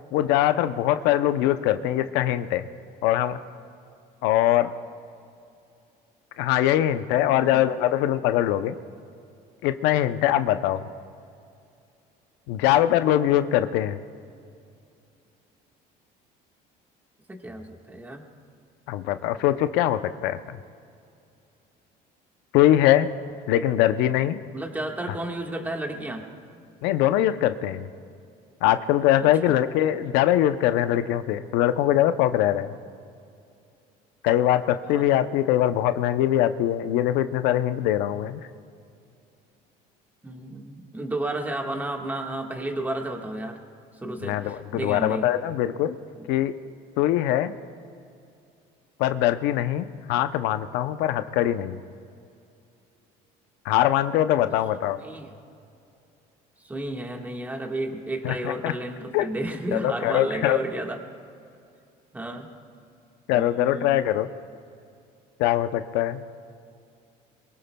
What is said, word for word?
वो ज़्यादातर बहुत सारे लोग यूज़ करते हैं, जिसका हिंट है। और हम और हाँ यही हिंट है, और ज़्यादा ज़्यादा फिर तुम पकड़ लोगे। इतना ही हिंट है, अब बताओ। ज़्यादातर लोग यूज़ करते हैं। ऐसा क्या हो सकता है यार? अब बताओ, सोचो क्या हो सकता है ऐसा। कोई है लेकिन दर्जी नहीं। मतलब ज़्यादातर कौन यूज करता है? लड़कियाँ? नहीं, दोनों यूज करते हैं। आजकल तो ऐसा है कि लड़के ज़्यादा यूज कर रहे हैं लड़कियों से, लड़कों को ज़्यादा शौक रह रहा है। कई बार सस्ती भी आती है, कई बार बहुत महंगी भी आती है। ये देखो इतने सारे हिंट दे रहा हूँ मैं। दोबारा से आप आना अपना पहली दोबारा से बताओ यार, शुरू से। मैं दोबारा बता देता हूँ बिल्कुल कि सुई है पर दर्जी नहीं, हाथ मानता हूँ पर हथकड़ी नहीं। हार मानते हो तो बताओ बताओ। सुई है नहीं यार, अभी एक एक ट्राई और कर लें तो फिर देख लेंगे और क्या था। हाँ करो करो ट्राई करो, क्या हो सकता है।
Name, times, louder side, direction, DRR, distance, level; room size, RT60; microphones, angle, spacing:
voice 1, 0.1-2.7 3.0-3.4 4.2-4.7 6.4-8.8 9.6-10.9 12.5-14.0 18.9-20.6 22.5-23.1 23.5-24.4 26.8-27.9 28.6-32.7 34.2-38.4 44.2-46.0 46.3-46.5 47.0-47.5 49.0-51.8 53.6-55.0 58.2-58.7 59.1-59.3 59.7-60.6 63.3-64.3 65.4-66.2, left 12 dB, 80° left, 10 dB, 0.6 m, -22 dB
voice 2, 7.3-7.8 17.3-18.2 24.5-26.3 29.4-29.6 34.9-35.0 40.2-43.6 44.0-45.3 55.0-55.3 56.6-61.0 62.1-62.5 63.3-64.0, right 1 dB, 10° right, 2 dB, 1.4 m, -32 dB
23.5 x 23.0 x 2.2 m, 2.5 s
cardioid pair, 125°, 17 cm